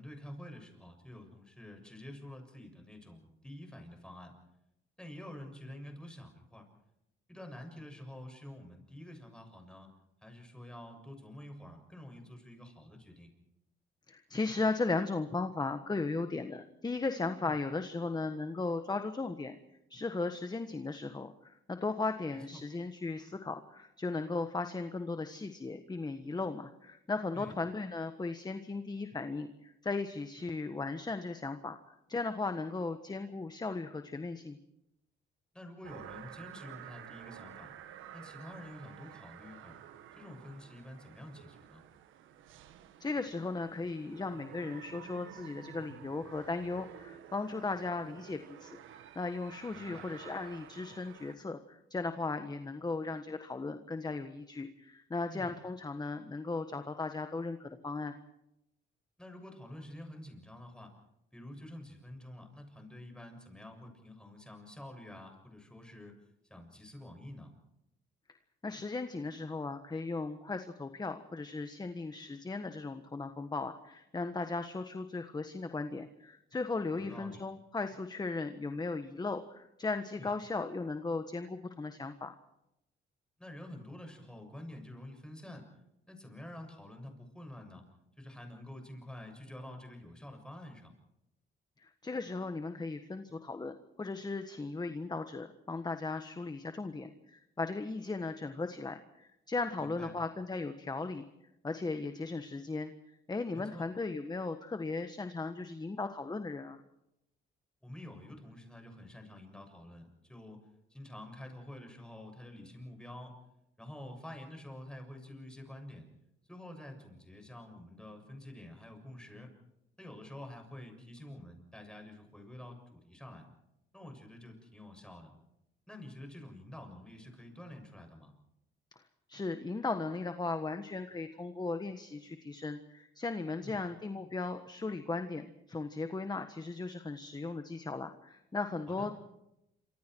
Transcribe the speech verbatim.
队开会的时候，就有同事直接说了自己的那种第一反应的方案，但也有人觉得应该多想一会儿。遇到难题的时候，是用我们第一个想法好呢，还是说要多琢磨一会儿，更容易做出一个好的决定？其实啊，这两种方法各有优点的。第一个想法有的时候呢，能够抓住重点，适合时间紧的时候，那多花点时没错，间去思考，就能够发现更多的细节，避免遗漏嘛。那很多团队对，呢，会先听第一反应，再一起去完善这个想法，这样的话能够兼顾效率和全面性。那如果有人坚持用他的第一个想法，但其他人又想多考虑一会儿，这种分歧一般怎么样解决呢？这个时候呢，可以让每个人说说自己的这个理由和担忧，帮助大家理解彼此。那用数据或者是案例支撑决策，这样的话也能够让这个讨论更加有依据。那这样通嗯，常呢，能够找到大家都认可的方案。那如果讨论时间很紧张的话，比如就剩几分钟了，那团队一般怎么样会平衡像效率啊，或者说是想集思广益呢？那时间紧的时候啊，可以用快速投票或者是限定时间的这种头脑风暴啊，让大家说出最核心的观点，最后留一有道理。分钟，快速确认有没有遗漏，这样既高嗯，效又能够兼顾不同的想法。那人很多的时候，观点就容易分散。那怎么样让讨论它不混乱呢？就是还能够尽快聚焦到这个有效的方案上。这个时候你们可以分组讨论，或者是请一位引导者帮大家梳理一下重点，把这个意见呢整合起来，这样讨论的明白，话更加有条理，而且也节省时间。哎，你们团没错。队有没有特别擅长就是引导讨论的人啊？我们有一个同事，他就很擅长引导讨论，就经常开头会的时候，他就理清目标，然后发言的时候，他也会记录一些观点，最后再总结像我们的分歧点还有共识。他有的时候还会提醒我们大家就是回归到主题上来，那我觉得就挺有效的。那你觉得这种引导能力是可以锻炼出来的吗？是引导能力的话，完全可以通过练习去提升。像你们这样嗯，定目标、梳理观点、总结归纳，其实就是很实用的技巧了。那很好多的。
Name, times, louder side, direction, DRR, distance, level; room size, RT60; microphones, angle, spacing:
voice 1, 0.0-4.3 5.0-6.7 7.3-9.9 10.2-13.3 17.4-17.6 22.3-22.6 27.3-27.5 35.5-37.7 38.1-39.8 40.1-41.8 49.7-50.1 55.3-55.5 59.2-61.0 61.3-66.2 66.5-67.5 77.0-77.4 80.2-80.3 83.4-85.7 86.1-87.8 88.2-90.9 99.8-100.1 103.5-103.8 107.8-113.4 113.8-116.1 116.5-119.5 120.0-123.5 123.9-125.3 125.9-128.3 133.6-133.8 138.9-139.1, left 1 dB, 5° left, 4 dB, 6.9 m, -48 dB
voice 2, 14.1-19.6 19.9-31.8 32.1-34.6 43.0-58.1 68.6-82.3 91.8-101.2 101.6-102.9 103.3-106.8 129.3-139.1, left 3 dB, 20° left, 8 dB, 1.4 m, -37 dB
sound 1, 35.8-51.3, right 10 dB, 90° right, 1.5 m, -51 dB
27.5 x 26.0 x 4.7 m, 0.85 s
cardioid pair, 90°, 20 cm